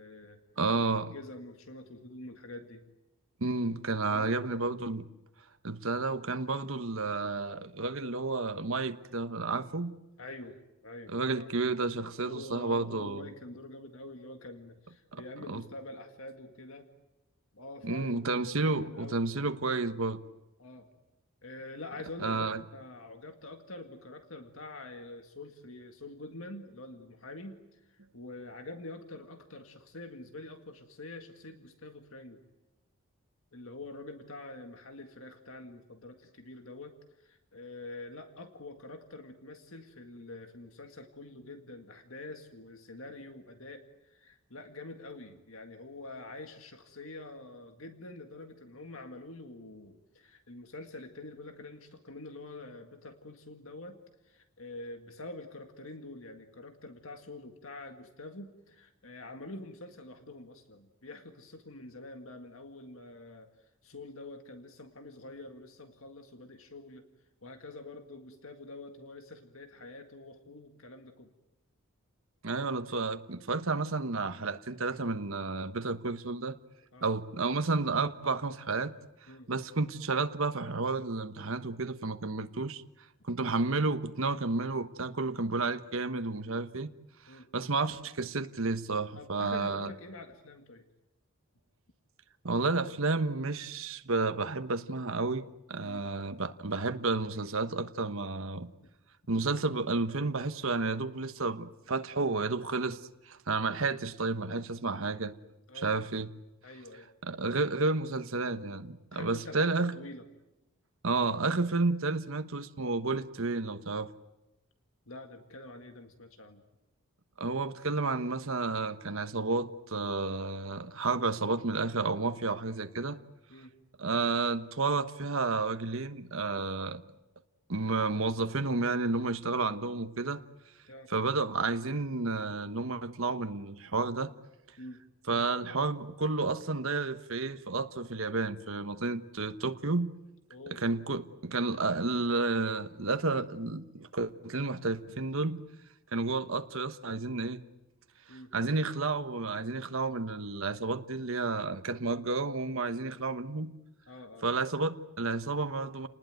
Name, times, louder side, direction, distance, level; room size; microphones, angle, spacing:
voice 1, 0.0-0.4 1.1-2.8 4.1-4.7 10.2-11.5 11.8-16.9 17.5-18.3 18.6-19.3 20.6-20.9 21.4-32.4 33.5-63.5 63.8-67.1 67.4-71.3 76.9-77.1 79.3-79.5 85.6-85.7 87.3-87.5 89.1-90.9 95.8-96.0 98.8-98.9 105.7-106.0 106.6-107.1 109.1-110.3 115.1-116.6 123.5-123.7 130.8-131.1 134.8-135.0 140.5-140.8 148.3-148.5 154.1-154.5, left 2 dB, 70° left, 1.9 m, -46 dB
voice 2, 0.6-1.1 3.4-5.1 5.6-9.9 11.1-13.3 15.1-15.2 15.5-15.6 17.8-20.2 22.2-22.6 72.4-76.6 77.0-78.9 79.5-82.8 83.2-86.9 87.5-89.9 92.4-98.7 99.3-103.0 103.3-105.3 105.8-106.3 107.2-109.9 111.0-114.1 117.4-123.2 124.0-127.0 127.7-130.4 131.1-134.3 135.3-140.1 140.7-145.6 146.1-147.6 148.3-153.7 154.4-156.1, right 3 dB, 70° right, 1.3 m, -31 dB
30.0 x 20.0 x 9.3 m
head